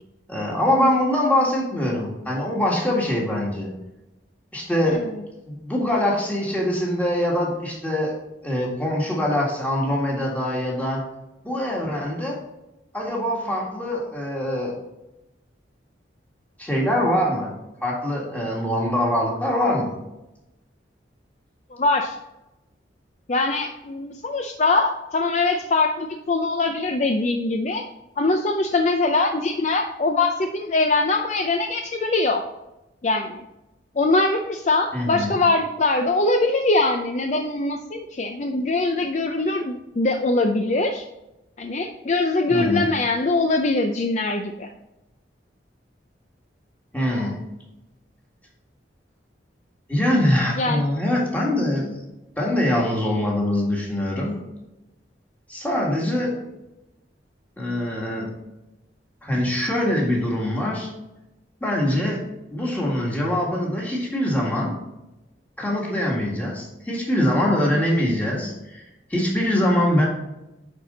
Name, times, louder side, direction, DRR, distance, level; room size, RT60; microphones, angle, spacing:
voice 1, 0.3-3.7 4.5-5.0 5.5-8.1 8.4-11.0 11.4-12.4 12.9-14.7 16.6-17.5 17.8-19.9 34.9-35.3 42.5-42.8 46.9-47.3 49.9-52.0 52.4-54.3 55.5-56.3 57.6-58.3 59.2-60.9 61.6-62.2 62.5-64.7 65.6-68.8 69.1-70.0, left 1 dB, 10° left, -3 dB, 1.8 m, -23 dB
voice 2, 21.7-22.2 23.3-27.8 28.2-32.4 33.0-33.4 34.0-41.0 41.6-44.7 50.6-50.8, left 2 dB, 40° left, 4 dB, 0.5 m, -22 dB
9.7 x 4.4 x 3.9 m, 0.95 s
head